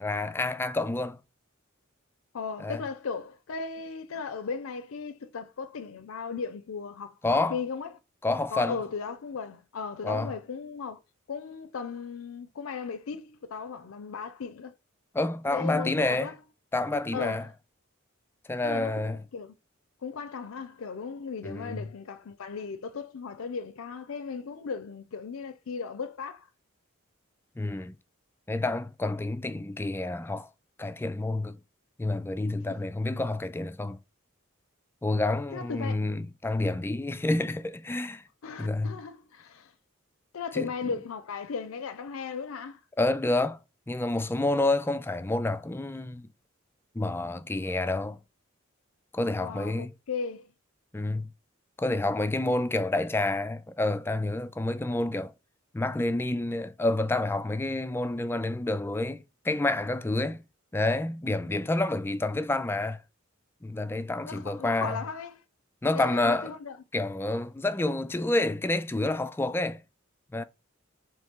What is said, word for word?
là A A cộng luôn. Ờ, tức Đấy. là kiểu cái tức là ở bên này cái thực tập có tính vào điểm của học học có kỳ không ấy? có học Có, phần. ở tụi tao cũng vậy. Ờ tụi tao cũng Có. vậy, cũng học cũng tầm cũng mày là mấy tín của tao khoảng tầm ba tín cơ. Ơ tao cũng Tại ba môn tí của tao này, á, tao cũng ba tí ờ mà. Thế thì nó là cũng kiểu cũng quan trọng ha, kiểu cũng vì nếu mà được ừm, gặp quản lý tốt tốt hỏi cho điểm cao thế mình cũng được kiểu như là kỳ đó bớt bát. ừm. Đấy tao cũng còn tính định kỳ hè học cải thiện môn cực, nhưng mà vừa đi thực tập này không biết có học cải thiện được không, cố gắng Thế là tụi mày ừm, tăng điểm tí. Dạ. tức là tụi Chứ mày được học cải thiện ngay cả trong hè luôn hả? ờ được, nhưng mà một số môn thôi, không phải môn nào cũng mở kỳ hè đâu. Có thể học Ờ mấy ok. ừ, có thể học mấy cái môn kiểu đại trà ấy. Ờ tao nhớ có mấy cái môn kiểu Mác Lênin, ờ và tao phải học mấy cái môn liên quan đến đường lối cách mạng các thứ ấy. Đấy điểm điểm thấp lắm bởi vì toàn viết văn mà. Đợt đấy tao cũng Nó chỉ vừa khó, nó khó qua, lắm không ấy? nó Ý toàn là mấy cái là môn đó kiểu rất nhiều chữ ấy, cái đấy chủ yếu là học thuộc ấy. Đấy.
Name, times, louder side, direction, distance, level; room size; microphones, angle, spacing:
voice 1, 0.0-1.2 2.6-2.8 7.2-7.6 8.2-8.8 10.0-10.3 15.1-16.3 16.7-17.4 18.5-19.2 21.4-21.8 27.6-27.9 28.5-30.5 30.8-31.6 32.0-34.0 35.0-38.2 38.6-38.9 40.5-40.7 43.0-43.6 43.9-46.3 47.0-48.2 49.1-49.9 50.9-51.3 51.8-55.3 55.7-60.4 60.7-63.0 63.6-65.0 65.8-66.5 66.9-69.8 70.3-70.4, left 2 dB, 10° left, 0.3 m, -28 dB
voice 2, 2.3-8.0 8.5-11.0 11.3-14.7 15.5-16.4 17.1-17.5 18.6-19.5 20.0-26.5 35.5-36.0 38.4-39.7 40.3-42.8 49.4-50.5 64.2-65.4 65.9-66.8, left 5 dB, 90° left, 0.5 m, -36 dB
4.2 x 3.2 x 3.5 m
head